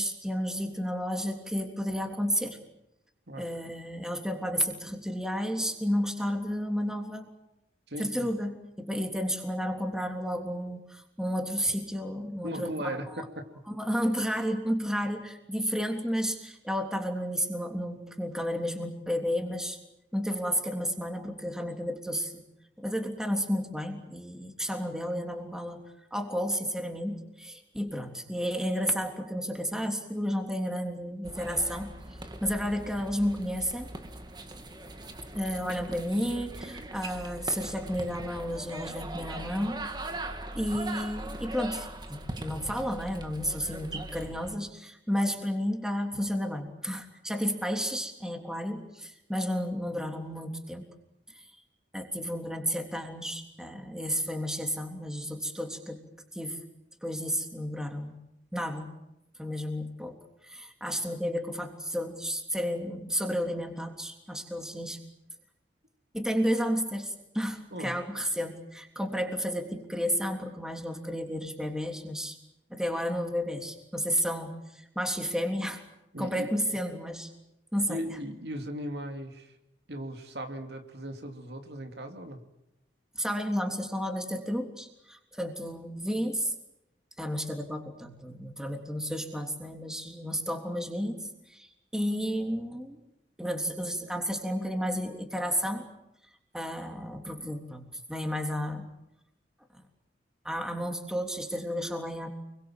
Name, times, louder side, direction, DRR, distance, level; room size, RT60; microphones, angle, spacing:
voice 1, 0.0-2.6 3.4-7.3 8.0-13.3 13.7-19.8 20.1-22.4 22.8-31.9 32.4-33.9 35.3-39.8 40.5-50.9 51.3-51.5 51.9-56.0 56.3-56.6 57.0-58.2 58.5-58.9 59.4-60.2 60.4-65.0 66.1-72.4 72.7-75.8 76.2-77.3 77.7-78.2 83.1-86.5 87.2-93.0 93.4-95.8 96.5-98.9 100.4-102.3, equal, 5° right, 3 dB, 3.4 m, -32 dB
voice 2, 7.9-8.3 12.4-13.5 67.7-68.0 76.1-76.5 77.9-79.6 79.9-82.4, equal, 65° right, 5 dB, 2.9 m, -37 dB
sound 1, 31.2-44.6, right 1 dB, 25° right, 2.0 m, -40 dB
29.5 x 23.0 x 7.5 m, 0.88 s
head